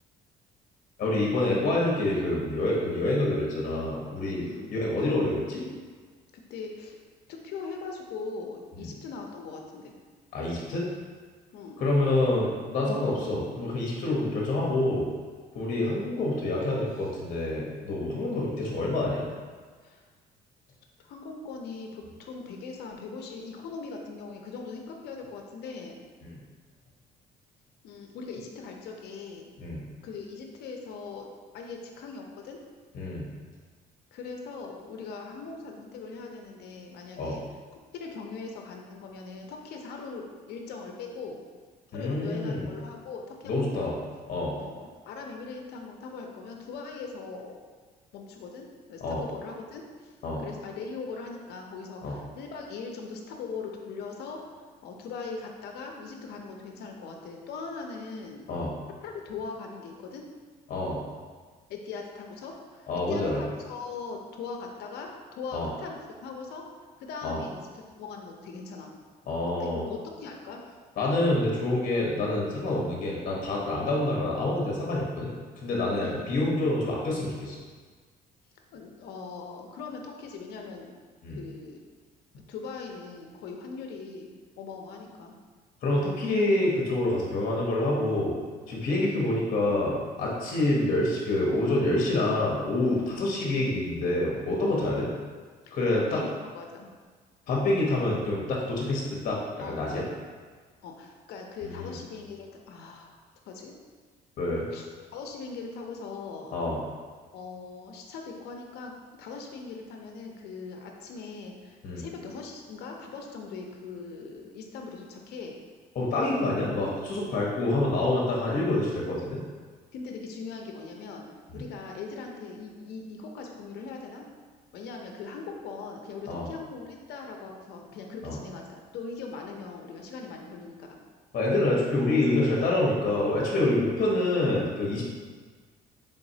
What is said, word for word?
야, 우리 이번에 과님끼리 그 여행, 어디 여행 가기로 했잖아. 우리 여행 어디로 가기로 했지? 그때 투표해가지고 이집트 나왔던 것 같은데. 아, 이집트? 응. 그러면 난 상관없어. 그럼 그 이집트로 그럼 결정하고 우리 항공권부터 예약해야 될 것 같은데 너 항공권 대충 얼마 아냐? 항공권이 보통 백에서 한 백오십, 이코노미 같은 경우에 그 정도 생각해야 될 것 같은데, 응. 음, 우리가 이집트 갈 적에 응. 그 이집트에서 아예 직항이 없거든? 응. 그래서 우리가 항공사 선택을 해야 되는데, 만약에 어. 터키를 경유해서 가는 거면은 터키에서 하루 일정을 빼고 하루 여행하는 음. 걸로 하고, 터키 너무 좋다. 항공에서 어. 어, 아랍에미레이트 항공 타고 갈 거면 두바이에서 멈추거든? 어. 스탑오버를 하거든? 어. 그래서 아, 레이오버를 하니까 거기서 어. 일 박 이 일 정도 스탑오버로 돌려서 어, 두바이 갔다가 이집트 가는 것도 괜찮을 것 같아. 또 하나는 어. 카타르 도하 가는 게 있거든? 어. 에티하드 타고서 아, 뭔지 에티하드 알아. 타고서 도하 갔다가 도하 어. 카타르 하고서 그 다음에 어. 이집트 넘어가는 것도 되게 괜찮아. 어때? 어. 어떻게 할까? 나는 근데 좋은 게 나는 상관없는 게 난 다 안 가고 나면 아무 데나 상관이 없거든. 근데 나는 약간 비용적으로 좀 아꼈으면 좋겠어. 어, 그러면 터키지. 왜냐면 음. 그 두바이는 거의 환율이 어마어마하니까. 그럼 터키 그쪽으로 가서 병하는 걸로 하고 지금 비행기표 보니까 아침 열 시 그 오전 열 시나 오후 다섯 시 비행기 있는데 어떤 거 타야 돼? 그래 딱 밤, 맞아. 밤 비행기 타면 좀 딱 도착했을 때 딱 약간 어, 낮에? 어. 그러니까 그 다섯 시 음. 비행기를 타- 아, 어떡하지? 왜? 다섯 시 비행기를 타고서 어. 어, 시차도 있고 하니까 다섯 시 비행기를 타면은 그 아침에 음. 새벽 여섯 시인가 다섯 시 정도에 그 이스탄불에 도착해. 어 딱인 거 아니야? 막 수속 밟고 한번 나오면 딱 한 일곱 시 될 것 같은데? 근데 되게 중요한 게 뭐냐면 음. 우리가 애들한테 이, 이, 이것까지 공유를 해야 되나? 왜냐하면 그 항공권 그냥 우리 터키 어. 항공으로 했다라고 해서 그냥 그렇게 어. 진행하자. 또 의견 많으면 우리가 시간이 많이 걸리니까. 아, 애들은 애초에 우리 의견 잘 따라오니까 애초에 우리 목표는 그 이집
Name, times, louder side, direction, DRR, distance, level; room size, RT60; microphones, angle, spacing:
voice 1, 1.0-4.4 4.7-5.6 8.8-8.9 10.3-10.9 11.8-15.1 15.5-19.3 26.3-26.4 29.6-29.8 32.9-33.3 37.2-37.4 41.9-42.7 43.5-43.9 44.3-44.5 49.0-49.2 50.2-50.4 52.0-52.2 58.5-58.7 60.7-61.0 62.9-63.4 65.5-65.7 67.2-67.4 69.3-69.9 71.0-75.3 75.6-77.5 81.2-81.4 85.8-88.3 88.7-95.1 95.7-96.2 97.5-99.4 99.7-100.1 101.6-101.9 104.4-104.6 106.5-106.8 111.8-112.0 115.9-119.4 121.5-121.6 126.3-126.5 128.2-128.4 131.3-135.0, left 2 dB, 50° left, -3 dB, 0.9 m, -27 dB
voice 2, 6.3-7.0 7.3-9.9 11.5-11.8 18.3-18.4 19.8-20.0 21.0-26.0 27.8-29.5 30.0-31.3 31.5-32.6 34.1-37.4 37.9-41.4 41.9-43.9 44.5-44.8 45.0-47.6 48.1-50.1 50.4-54.4 54.8-58.5 59.0-60.2 61.7-66.6 67.0-68.9 69.4-70.6 76.0-76.2 78.7-80.9 81.3-81.8 82.5-84.3 84.6-85.4 95.9-96.9 99.6-99.8 100.8-103.2 103.5-103.7 104.7-106.5 107.3-108.9 109.2-115.6 119.9-121.2 121.5-124.3 124.7-131.0, left 4 dB, 75° left, 2 dB, 0.6 m, -40 dB
4.0 x 3.5 x 2.7 m, 1.5 s
cardioid pair, 110°, 17 cm